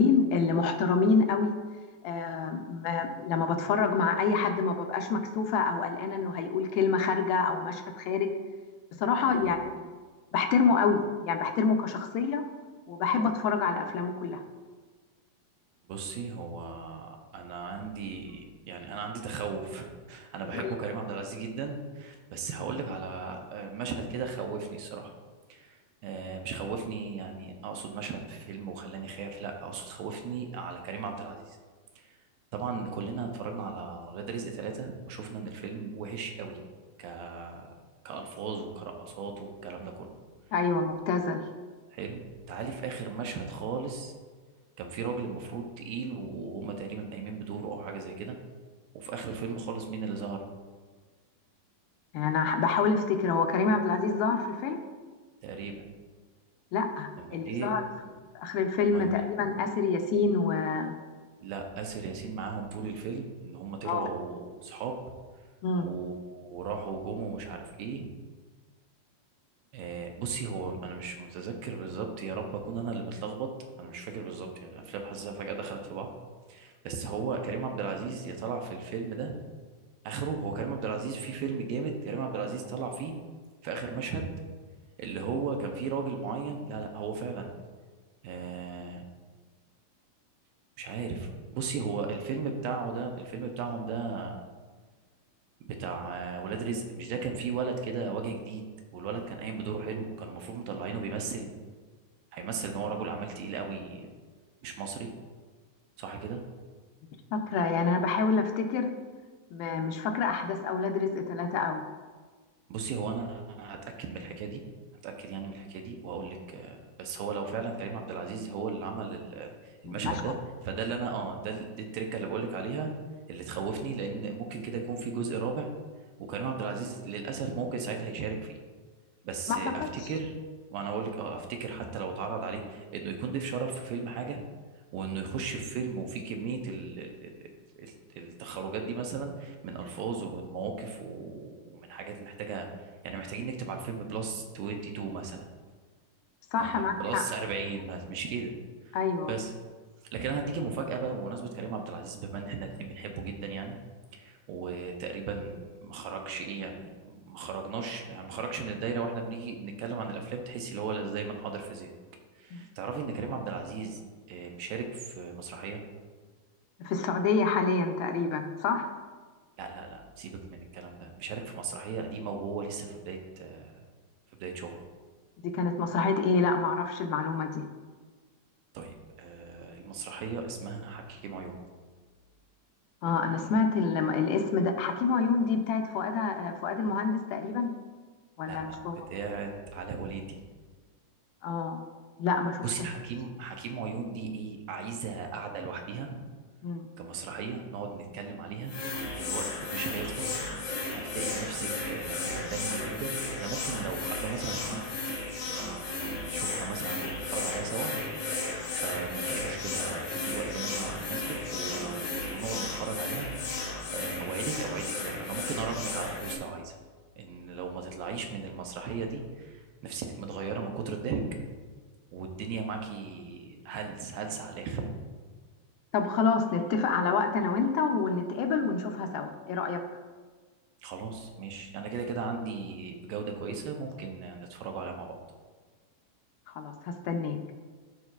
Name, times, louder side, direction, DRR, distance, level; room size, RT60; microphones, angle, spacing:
voice 1, 0.0-1.6 2.0-8.3 9.0-9.9 10.3-12.4 12.9-14.4 20.5-20.8 40.5-41.4 52.1-54.8 56.7-57.8 58.4-60.9 63.9-64.1 65.6-65.9 107.3-109.0 109.5-111.8 119.8-120.1 129.5-129.8 146.5-147.2 148.9-149.3 162.5-162.7 166.8-168.9 175.4-177.6 183.0-187.8 188.4-189.1 191.4-191.8 192.2-192.7 196.6-196.9 225.9-229.8 236.5-237.4, left 5 dB, 85° left, 5 dB, 2.5 m, -27 dB
voice 2, 15.8-25.1 25.5-31.6 32.0-32.2 32.5-36.6 37.0-37.7 38.1-40.1 41.9-44.1 44.8-48.4 48.9-50.4 55.4-55.9 57.2-57.7 58.9-59.2 61.4-65.0 65.8-68.1 69.7-73.5 73.8-76.1 76.5-79.3 80.0-83.1 83.6-84.2 85.0-87.5 88.2-89.1 90.8-94.4 95.6-98.6 98.9-101.5 102.3-104.1 104.6-105.1 106.0-106.4 112.7-114.6 115.0-120.4 120.6-122.9 123.3-125.7 126.2-128.6 129.2-130.3 130.7-134.4 134.9-145.5 146.6-148.5 148.9-149.0 149.2-149.5 150.1-153.8 154.1-161.9 162.4-164.0 164.3-165.8 169.6-173.9 174.4-174.8 178.7-181.6 188.5-188.8 189.1-190.4 192.6-196.2 197.0-198.8 199.2-200.4 200.9-207.9 208.7-213.6 213.9-216.8 217.2-221.2 222.1-224.9 230.8-235.2, right 5 dB, 90° right, 4 dB, 2.5 m, -36 dB
sound 1, 198.7-216.4, left 3 dB, 70° left, 1.5 m, -34 dB
13.0 x 4.5 x 2.4 m, 1.4 s
omnidirectional pair, 4.2 m